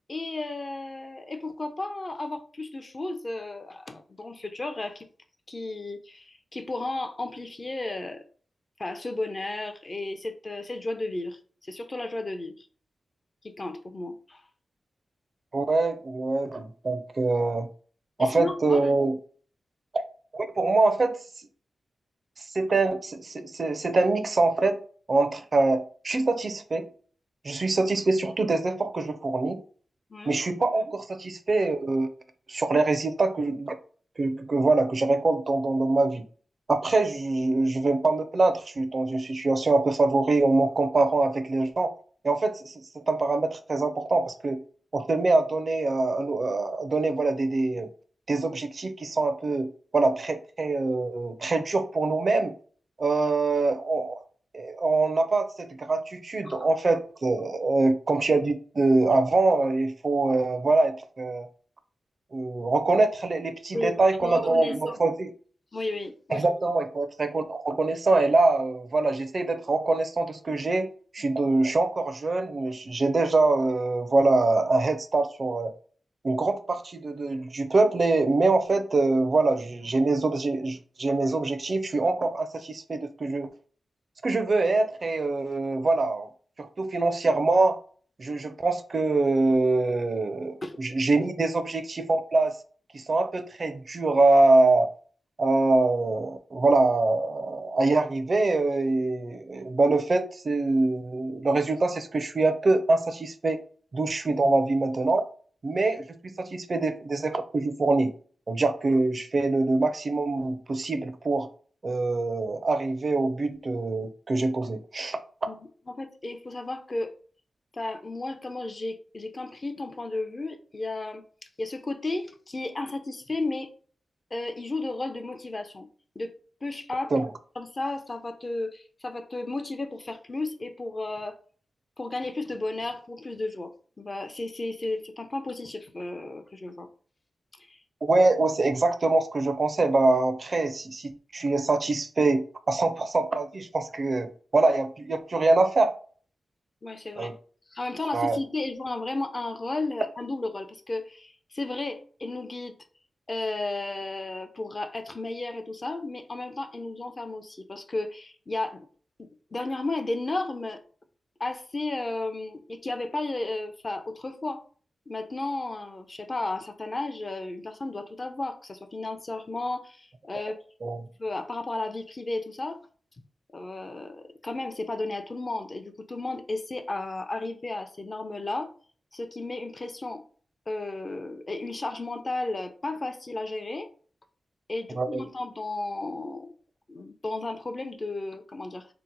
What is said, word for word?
Et, euh, et pourquoi pas avoir plus de choses euh, dans le futur euh, qui, qui, qui pourront amplifier euh, enfin, ce bonheur et cette, euh, cette joie de vivre. C'est surtout la joie de vivre qui compte pour moi. Ouais, ouais. Donc, euh, Et en fait, sinon, toi, euh, oui, pour moi, en fait, c'est un, c'est c'est- c'est- c'est un mix, en fait, entre, euh, je suis satisfait, je suis satisfait surtout des efforts que je fournis, mais je ouais, suis pas encore satisfait, euh, sur les résultats que, que, que, que, voilà, que je récolte dans, dans, dans ma vie. Après, je, je vais pas me plaindre, je suis dans une situation un peu favorée en me comparant avec les gens. Et en fait, c'est c'est un paramètre très important parce que on te met à donner, euh, à, nous- à donner, voilà, des, des, des objectifs qui sont un peu, voilà, très, très, euh, très durs pour nous-mêmes. Euh, on, on n'a pas cette gratitude, en fait, euh, euh, comme tu as dit euh, avant, euh, il faut, euh, voilà, être, euh, euh, reconnaître les, les petits oui, détails qu'on être a dans reconnaissant. notre vie. Oui, oui. Exactement, il faut être reconna- reconnaissant. Et là, euh, voilà, j'essaie d'être reconnaissant de ce que j'ai. Je suis, de- je suis encore jeune, mais j'ai déjà, euh, voilà, un head start sur euh, une grande partie de, de- du peuple. Et- mais en fait, euh, voilà, j'ai mes obje- j'ai mes objectifs. Je suis encore insatisfait de ce que je, ce que je veux être. Et euh, voilà, surtout financièrement, je, je pense que euh, j'ai mis des objectifs en place qui sont un peu très durs à euh, voilà, à y arriver. euh, et, ben, le fait, c'est, le résultat, c'est ce que je suis un peu insatisfait d'où je suis dans ma vie maintenant, mais je suis satisfait des, des efforts que je fournis. C'est-à-dire que je fais le, le maximum possible pour euh, arriver au but euh, que j'ai posé. En fait, il faut savoir que enfin, moi, comment j'ai j'ai compris ton point de vue, il y a, il y a ce côté qui est insatisfait, mais euh, il joue le rôle de motivation, de push up, Donc, comme ça, ça va te, ça va te motiver pour faire plus et pour, euh, pour gagner plus de bonheur, pour plus de joie. Bah, c'est c'est- c'est- c'est un point positif euh, que je vois. ouais, ouais, c'est exactement ce que je pensais. Ben, après, si, si tu es satisfait à cent pour cent de ta vie, je pense que voilà, il n'y a, plus- y a plus rien à faire. Ouais, c'est vrai. Ouais. En même temps, la Ouais. société, elle joue un- vraiment un rôle, un double rôle, parce que c'est vrai, elle nous guide euh, pour être meilleurs et tout ça, mais en même temps, elle nous enferme aussi, parce que il y a, dernièrement, il y a des normes assez, euh, et qu'il n'y avait pas euh, enfin, autrefois. Maintenant, euh, je sais pas, à un certain âge, euh, une personne doit tout avoir, que ce soit financièrement, euh, par rapport à la vie privée et tout ça. Euh, quand même, c'est pas donné à tout le monde. Et du coup, tout le monde essaie à arriver à ces normes-là, ce qui met une pression euh, et une charge mentale pas facile à gérer. Et du coup, on Ouais. tombe dans, dans un problème de, comment dire?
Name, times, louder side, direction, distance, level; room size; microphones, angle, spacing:
voice 1, 0.1-5.1 5.5-8.2 8.8-11.4 11.7-12.7 13.4-14.4 18.2-18.9 30.1-30.4 56.4-56.6 63.7-65.0 65.7-66.4 90.6-90.8 115.5-117.1 117.7-121.2 121.6-123.7 124.3-125.9 126.2-126.3 126.6-127.1 127.6-131.4 132.0-136.9 137.6-137.8 146.8-147.3 147.7-152.7 153.3-158.9 159.2-160.8 161.4-164.6 165.1-170.6 171.2-172.8 173.5-178.7 179.1-180.2 180.7-183.9 184.7-186.5 186.9-188.9, left 2 dB, 40° left, 0.5 m, -33 dB
voice 2, 15.5-17.7 18.2-19.2 19.9-20.0 20.3-21.2 22.5-24.8 25.1-26.9 27.4-29.6 30.3-32.1 32.5-33.8 34.2-36.2 36.7-41.9 42.2-44.6 44.9-47.9 48.3-52.5 53.0-54.2 54.5-61.5 62.3-65.3 66.3-70.9 71.1-75.7 76.2-83.5 84.2-86.3 86.6-87.8 88.2-92.6 92.9-94.9 95.4-103.6 103.9-105.3 105.6-108.1 108.5-111.5 111.8-115.2 127.1-127.3 138.0-146.0 147.2-147.4 148.1-148.4 170.8-171.1 185.0-185.2, right 3 dB, 50° right, 0.4 m, -24 dB
2.8 x 2.1 x 3.9 m
cardioid pair, 65°, 0 cm